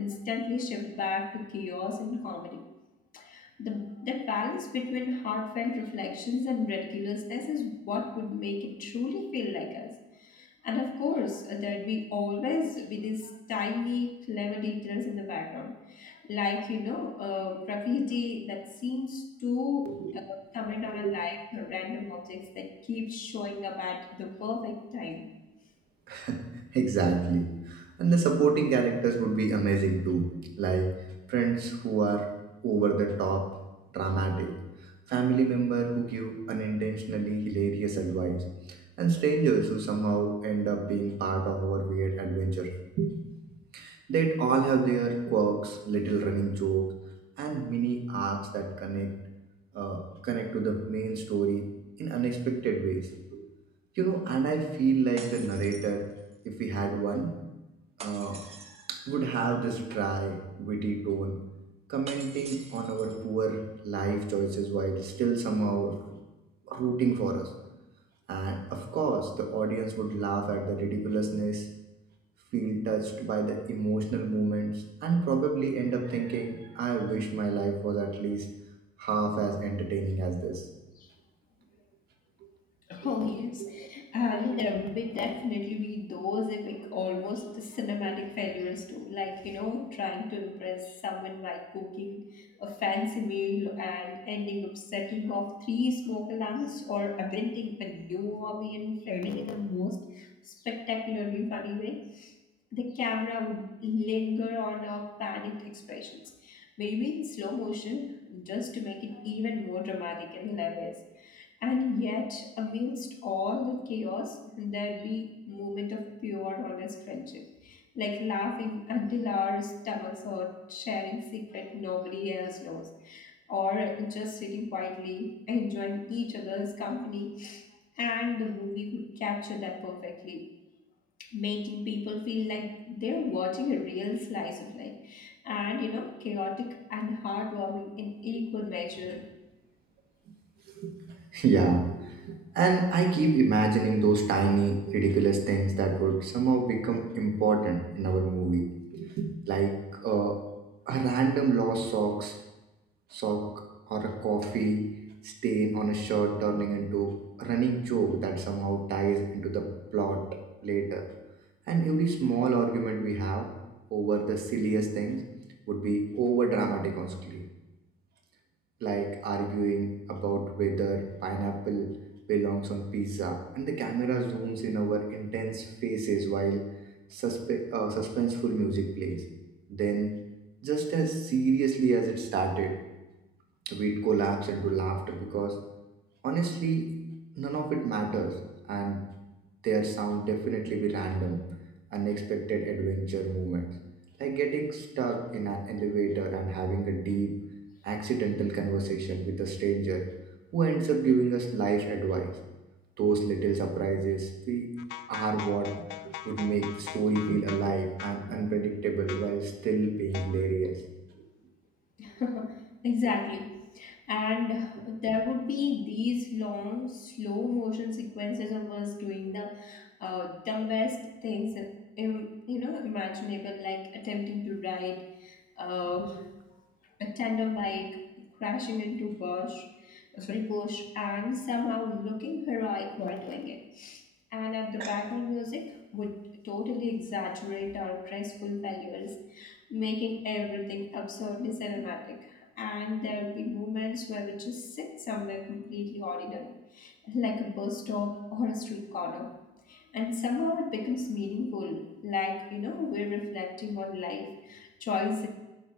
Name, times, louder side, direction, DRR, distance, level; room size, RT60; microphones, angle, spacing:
voice 1, 0.0-2.6 3.1-9.9 10.2-25.2 81.0-81.1 82.9-102.3 102.7-127.6 128.0-130.5 131.2-139.3 212.0-212.6 212.8-213.5 213.7-221.7 222.0-226.2 227.0-234.0 234.3-236.2 236.4-249.3 249.7-255.3, left 5 dB, 55° left, 4 dB, 1.4 m, -33 dB
voice 2, 26.1-26.4 26.7-30.3 30.6-30.9 31.3-32.3 32.6-33.5 33.9-34.5 34.8-42.7 43.0-43.1 43.7-46.9 47.4-49.1 49.7-51.7 52.0-53.4 53.9-56.1 56.4-57.3 58.0-58.6 58.9-61.4 61.9-66.2 66.7-67.5 68.3-71.7 72.5-78.5 79.0-80.7 83.6-83.9 84.5-84.6 88.1-88.2 139.1-139.2 140.7-148.7 148.9-150.4 150.9-152.3 153.1-153.5 153.9-154.9 155.2-161.1 161.7-163.5 163.9-165.2 165.7-167.4 168.8-171.9 172.3-176.6 177.1-179.2 179.7-180.2 180.6-182.7 183.6-185.6 186.2-186.9 187.4-188.4 188.7-189.0 189.6-191.4 191.9-193.7 194.2-197.4 197.8-200.0 200.5-202.3 203.0-204.7 205.1-210.8 234.8-234.9, right 5 dB, 70° right, 4 dB, 1.6 m, -28 dB
sound 1, 55.2-56.5 58.0-59.0 62.1-63.2, right 5 dB, 40° right, 1.0 m, -45 dB
sound 2, 204.8-207.7 208.0-208.3 209.1-209.4 210.1-210.5, left 14 dB, 85° left, 0.4 m, -41 dB
9.1 x 6.3 x 5.9 m, 1.0 s
cardioid pair, 110°, 17 cm